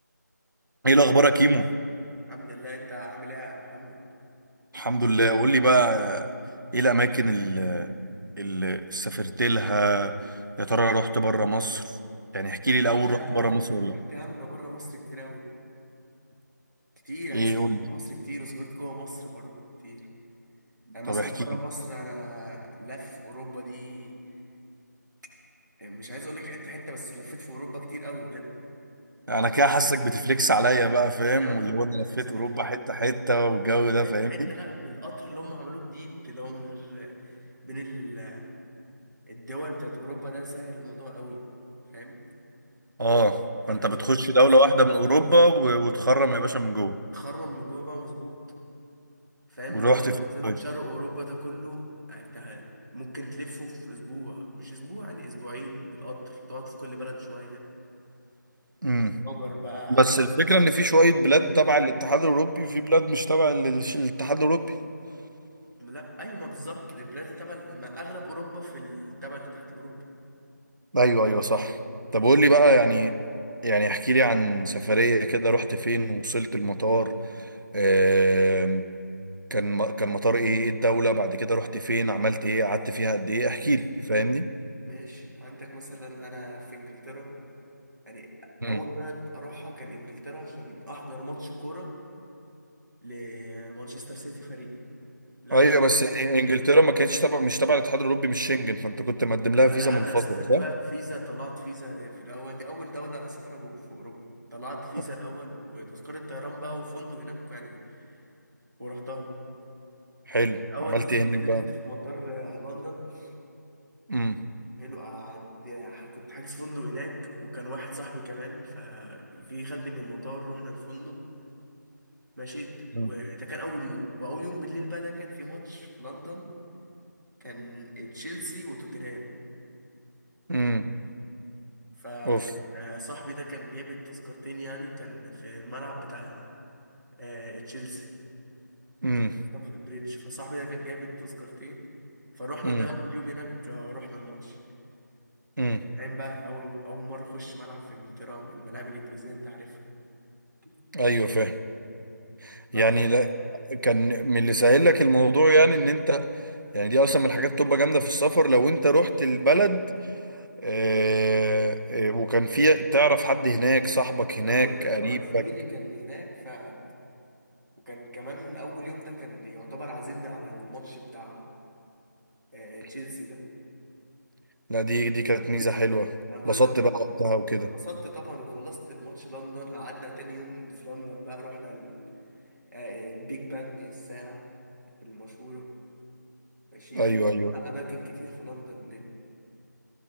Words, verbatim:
ايه الاخبار يا كيمو؟ الحمد لله، انت عامل ايه يا محمد؟ الحمد لله. قول لي بقى، ايه الاماكن اللي, اللي سافرت لها؟ يا ترى رحت بره مصر؟ يعني احكي لي الاول، رحت بره مصر ولا لا؟ رحت يا عم بره مصر كتير قوي. كتير، يعني ايه، قول سافرت لي. مصر كتير وسافرت جوه مصر برضه كتير. يعني طب مثلا احكي بره لي. مصر انا لف اوروبا دي. مش عايز اقول لك حته حته، بس لفيت في اوروبا كتير قوي بجد. انا كده حاسك بتفليكس عليا بقى، فاهم؟ لا واللي هو انا لفيت اصلا اوروبا حته حته والجو ده، لفيت فاهمني؟ منها بالقطر اللي هم عملوه جديد اللي هو من غير بين ال- الدول بتاعت اوروبا، ده سهل الموضوع قوي. فاهم؟ اه، فانت فلفيت بتخش دوله واحده من اوروبا و- وتخرم يا باشا من جوه. خرم من جوه بقى مظبوط. فاهم؟ اللي ورحت هو فين بالذات طيب؟ شرق اوروبا ده كله انت ممكن تلفه في اسبوع، مش اسبوع يعني اسبوعين بالقطر، تقعد في كل بلد شويه. امم تأجر بقى. بس الفكره ان في شويه بلاد تبع الاتحاد الاوروبي وفي بلاد مش تبع ال- الاتحاد الاوروبي. لا ايوه، ما بالظبط البلاد تبع ال- ما اغلب اوروبا في ال- تبع الاتحاد الاوروبي. ايوه ايوه صح. طب قول لي بقى، يعني يعني احكي لي عن سفرية كده، رحت فين وصلت المطار؟ آم، كان كان مطار ايه؟ ايه الدولة؟ بعد كده رحت فين؟ عملت ايه؟ قعدت فيها قد ايه؟ احكي لي، فاهمني؟ ماشي، عندك مثلا انا في انجلترا. يعني اول امم. بلد اروحها كان انجلترا عشان احضر ماتش كوره لمانشستر سيتي فريقي. ايوه، لعبوا. بس انجلترا ما كانتش تبع، مش تبع الاتحاد الاوروبي، مش شنجن، فانت كنت مقدم لها فيزا انا منفصلة، نزلت صح؟ بقى فيزا، طلعت فيزا في الاول، دي اول دوله اسافرها جو- في اوروبا. طلعت فيزا الاول وتذكره طيران بقى وفندق هناك يعني، ورحتها. حلو. اول عملت ايه نزلت هناك بقى؟ نزلت في مطار لندن. امم. حلو، قعدت. كنت حاجز فندق هناك، وكان واحد صاحبي كمان فجي خدني من المطار، رحنا الفندق. ماشي، وده كان اول يوم، واول يوم بالليل بقى ده كان في ماتش في لندن. كان تشيلسي وتوتنهام. امم. اوف. فكان آه، صاحبي ده كان جايب التذكرتين، يعني كان في الملعب بتاع آه، تشيلسي. كان امم. في ستامفورد بريدج، فصاحبي ده كان جايب التذكرتين. فروحنا ده امم. اول يوم هناك، آه، رحنا الماتش. امم. فاهم بقى، اول اول مره اخش ملعب في انجلترا والملاعب الانجليزيه انت عارفها. ايوه فاهم. يعني ف- لا، كان من اللي سهل لك الموضوع يعني ان انت، يعني دي اصلا من الحاجات تبقى جامده في السفر لو انت رحت البلد. آه، آه، وكان في تعرف حد هناك، صاحبك ما انا بقول هناك، لك اه زميلي قريبك. كان هناك ف وكان كمان اول يوم ده كان يعتبر عازمنا على الماتش بتاع آه، تشيلسي ده. لا، دي دي كانت ميزه حلوه. انا كل اتبسطت بقى وقتها وكده. اتبسطت طبعا، وخلصت الماتش لندن، قعدنا تاني يوم في لندن بقى، رحنا ال- آه، البيج بان دي الساعة المشهورة. ماشي، ايوه ايوه. ورحنا أماكن كتير في لندن هناك.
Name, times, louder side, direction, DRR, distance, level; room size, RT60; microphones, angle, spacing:
voice 1, 0.8-1.7 4.7-6.3 6.7-7.9 8.4-10.1 10.6-11.8 12.3-14.0 17.3-17.8 21.1-21.3 29.3-34.5 43.0-43.4 43.7-47.0 49.7-50.1 50.4-50.6 58.8-59.2 59.9-64.7 70.9-71.8 72.1-73.1 73.6-77.1 77.7-78.9 79.5-84.5 88.6-88.8 95.5-100.6 110.3-111.6 114.1-114.4 123.0-123.1 130.5-130.9 132.2-132.5 139.0-139.3 142.6-142.9 145.6-145.8 150.9-151.5 152.4-153.3 153.7-156.3 156.7-159.8 160.6-165.4 174.7-176.1 176.4-177.7 186.9-187.5, right 1 dB, 90° right, 9 dB, 0.5 m, -22 dB
voice 2, 2.3-4.0 12.5-15.5 17.0-20.1 20.9-24.1 25.8-28.5 29.5-30.2 31.2-32.7 33.8-38.5 39.3-41.5 41.9-42.2 43.7-44.5 47.1-48.4 49.5-50.1 50.3-52.7 52.9-57.6 59.2-60.1 60.6-60.8 61.1-61.7 65.8-70.1 84.8-87.4 88.1-91.9 93.0-94.7 95.4-95.7 99.6-104.2 104.5-108.2 108.8-109.4 110.4-113.3 114.8-121.2 122.4-126.5 127.4-129.3 132.0-136.5 137.2-138.1 139.1-139.3 139.5-141.8 142.3-144.6 146.0-149.8 150.6-150.7 152.7-152.9 164.5-166.8 167.9-171.5 172.5-173.5 176.3-176.7 177.6-182.1 182.7-184.5 184.9-185.8 186.7-187.1 187.4-189.0, equal, 70° right, -2 dB, 1.9 m, -38 dB
13.0 x 5.7 x 3.8 m, 2.7 s
figure-of-eight pair, 165°, 10 cm